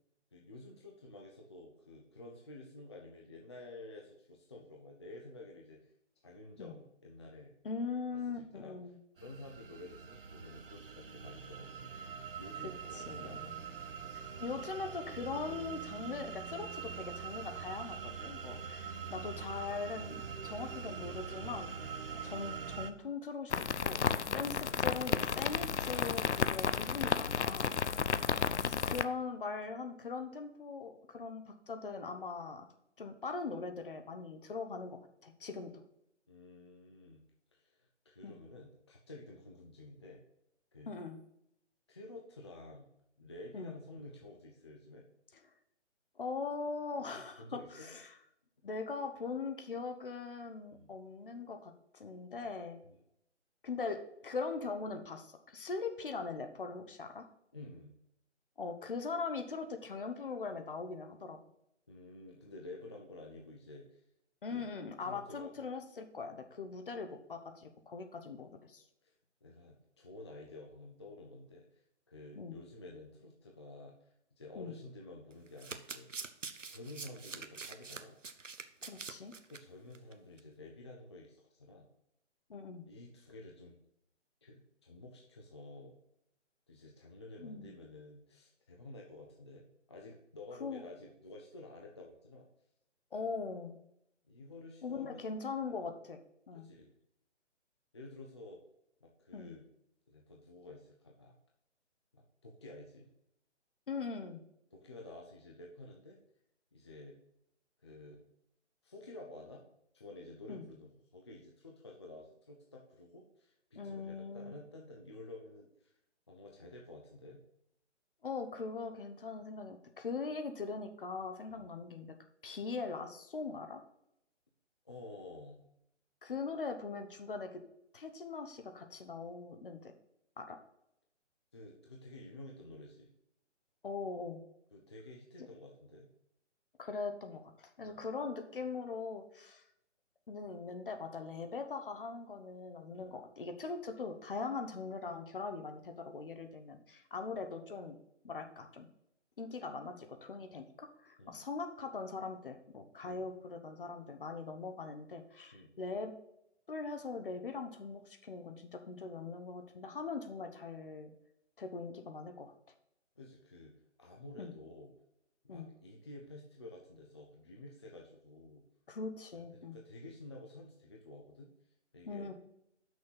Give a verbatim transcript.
그 요즘 트로트 음악에서도 그 그런 소리를 쓰는 거 아니면 옛날에서 주로 쓰던 그런 거야. 내 생각에는 이제 장윤정 옛날에 음, 봤을 때나 음. 그런 사람들 노래를 생각해보면 그런 생각이 많이 들어. 그치. 요즘은 또 그런 장르, 그러니까 트로트도 되게 장르가 다양하거든. 뭐 나도 잘은 정확하게 모르지만 정, 정통 트롯이 있고 댄스 댄스 그게 기분이잖아. 그런 말한 그런 템포 그런 박자들은 아마 좀 빠른 노래들에 많이 들어가는 것 같아. 지금도. 음, 응, 그러면은 갑자기 든 궁금증인데 그 응, 트로트랑 응. 랩이랑 섞는 경우도 있어요, 요즘에? 어, 본 적 있어? 내가 본 기억은 음, 없는 것 같은데, 음, 근데 그런 경우는 봤어. 그 슬리피라는 래퍼를 혹시 알아? 음. 어, 그 사람이 트로트 경연 프로그램에 나오기는 하더라고. 음, 근데 랩을 한 건 아니고 이제 음, 그 음, 아마 트로트를 한 트로트를 거야? 했을 거야. 근데 그 무대를 못 봐가지고 거기까진 모르겠어. 내가 좋은 아이디어가 방금 떠오른 건데 그 응, 요즘에는 트로트가 이제 응, 어르신들만 보는 게 아니고 젊은 사람들도 좀 빠르잖아. 그렇지. 그 젊은 사람들이 이제 랩이라는 거에 익숙하잖아. 응, 응, 이 두 개를 좀 그 접목시켜서 이제 장르를 응. 만들면은 대박 날 것 같은데 아직 너가 보기엔 그, 아직 누가 시도를 안 했다고 했잖아. 어, 이거를 어, 근데 시도하면 괜찮은 것 같아. 응, 그지? 예를 들어서 막 응, 그 래퍼 누구가 있을까 막 막 도끼 알지? 응, 응. 도끼가 나와서 이제 랩하는데 이제 그 훅이라고 하나? 중간에 이제 노래 응. 부르는 거 거기에 이제 트로트 가수가 나와서 트로트 딱 부르고 비트를 내가 음, 따란딴딴 이러면은 아 뭔가 잘 될 것 같은데. 어, 그거 괜찮은 생각인데. 그 얘기 들으니까 음. 생각나는 게 있는데, 그 비의 라송 알아? 어. 그 노래 보면 중간에 그 태진아 씨가 같이 나오는데, 알아? 그, 그 되게 유명했던 노래지. 어, 어. 그 되게 이제 히트했던 것 같은데. 그랬던 것 같아. 그래서 음. 그런 느낌으로는 있는데, 맞아, 랩에다가 하는 거는 없는 것 음. 같아. 이게 트로트도 다양한 장르랑 결합이 많이 되더라고. 예를 들면, 아무래도 좀, 뭐랄까, 좀 인기가 많아지고 돈이 되니까, 막 음. 성악하던 사람들, 뭐 음. 가요 부르던 사람들 많이 넘어가는데, 음. 랩을 해서 랩이랑 접목시키는 건 진짜 본 적이 없는 것 같은데, 하면 정말 잘 되고 인기가 많을 것 같아. 그지 그 응, 아무래도 막 응. 이디엠 페스티벌 같은 데서 그 리믹스 해가지고 그렇지. 응, 만드니까 되게 신나고 사람들 되게 좋아하거든. 근데 이게 응,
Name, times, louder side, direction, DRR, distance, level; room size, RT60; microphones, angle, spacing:
voice 1, 0.3-5.8 6.2-7.5 8.3-8.8 9.2-11.9 12.4-13.4 18.5-18.7 24.2-24.4 36.3-37.2 37.5-40.2 40.7-41.0 41.9-42.9 43.2-45.1 47.1-47.9 50.7-50.9 52.8-53.0 57.5-57.9 61.9-64.0 64.5-64.7 65.0-65.7 69.0-69.1 69.4-76.1 76.7-78.2 79.5-81.9 82.9-83.8 84.4-85.9 86.7-92.5 94.2-95.3 96.5-96.9 97.9-98.6 99.0-99.6 100.1-101.3 102.1-103.1 104.7-106.2 106.7-107.2 107.8-108.2 108.8-109.6 109.9-115.9 116.3-117.4 121.5-121.7 124.8-125.6 131.5-133.1 134.7-136.1 137.8-138.0 143.0-143.1 151.2-151.4 153.0-153.3 155.5-155.7 163.2-163.7 164.0-164.9 165.4-168.6 169.3-171.5 171.9-172.3, left 2 dB, 25° left, -1 dB, 0.5 m, -51 dB
voice 2, 7.6-9.0 12.9-13.5 14.1-24.0 24.3-27.7 28.6-32.7 33.0-35.7 38.2-38.3 40.9-41.2 43.5-43.7 46.2-48.1 48.6-52.8 53.6-57.2 58.6-61.4 64.4-68.8 72.4-72.6 74.6-74.8 78.8-79.3 82.5-82.8 87.4-87.7 90.6-90.8 93.1-93.8 94.8-96.2 96.5-96.7 99.3-99.5 103.9-104.4 110.5-110.7 113.8-114.5 118.2-122.1 122.4-123.8 126.2-127.6 127.9-129.9 130.4-130.6 133.8-134.4 136.8-139.6 140.3-148.0 148.2-148.9 149.4-156.1 156.7-161.1 161.6-162.5 164.4-164.5 165.5-165.7 168.9-169.8 172.1-172.3, left 4 dB, 45° left, 6 dB, 1.0 m, -41 dB
sound 1, 9.2-22.9, right 6 dB, 50° right, 0.8 m, -44 dB
sound 2, 23.5-29.0, left 7 dB, 65° left, 0.5 m, -32 dB
Domestic sounds home sounds, 75.5-79.6 79.9-80.1 80.4-80.5, right 4 dB, 90° right, 0.8 m, -45 dB
6.6 x 6.2 x 5.5 m, 0.80 s
figure-of-eight pair, 145°, 36 cm